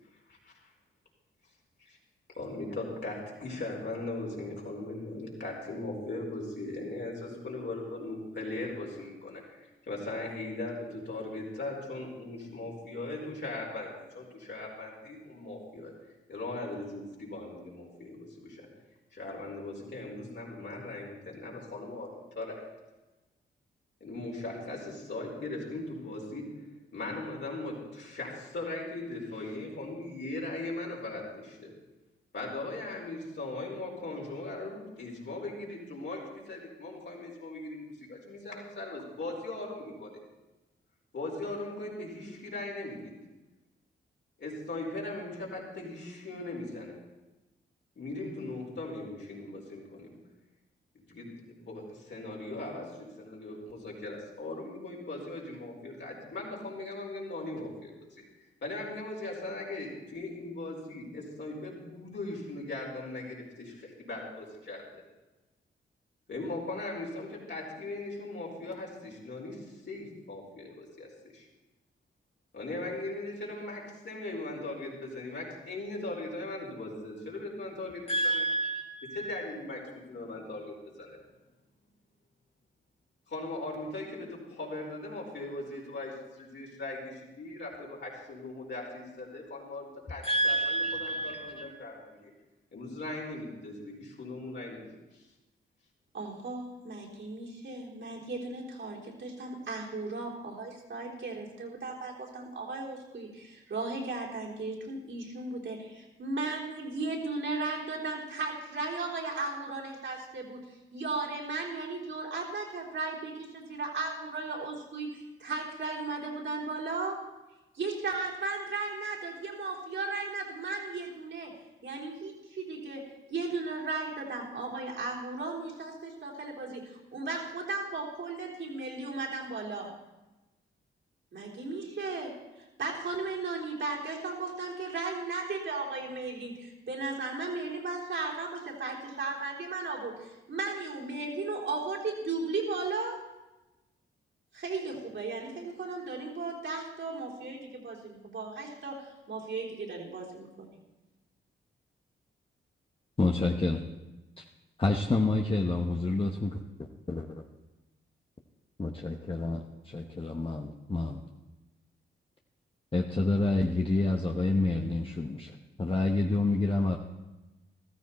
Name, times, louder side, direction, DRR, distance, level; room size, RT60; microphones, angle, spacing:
voice 1, 2.3-15.9 16.3-18.7 19.1-22.7 24.0-31.7 32.3-40.2 41.1-43.1 44.4-47.0 48.0-50.1 50.9-58.2 58.6-65.0 66.3-71.5 72.5-78.5 79.1-81.2 83.3-92.3 92.7-95.2, left 2 dB, 60° left, -2 dB, 4.8 m, -39 dB
voice 2, 78.1-79.5 90.2-91.7 153.2-153.8 154.8-156.6 157.1-157.4 158.8-161.2 162.9-167.0, left 2 dB, 25° left, 2 dB, 1.1 m, -29 dB
voice 3, 96.1-117.2 117.7-121.5 121.8-123.0 123.3-129.9 131.3-132.3 132.6-143.2 144.5-150.7, right 3 dB, 65° right, -3 dB, 3.8 m, -36 dB
14.5 x 13.5 x 4.2 m, 1.1 s
cardioid pair, 65°, 21 cm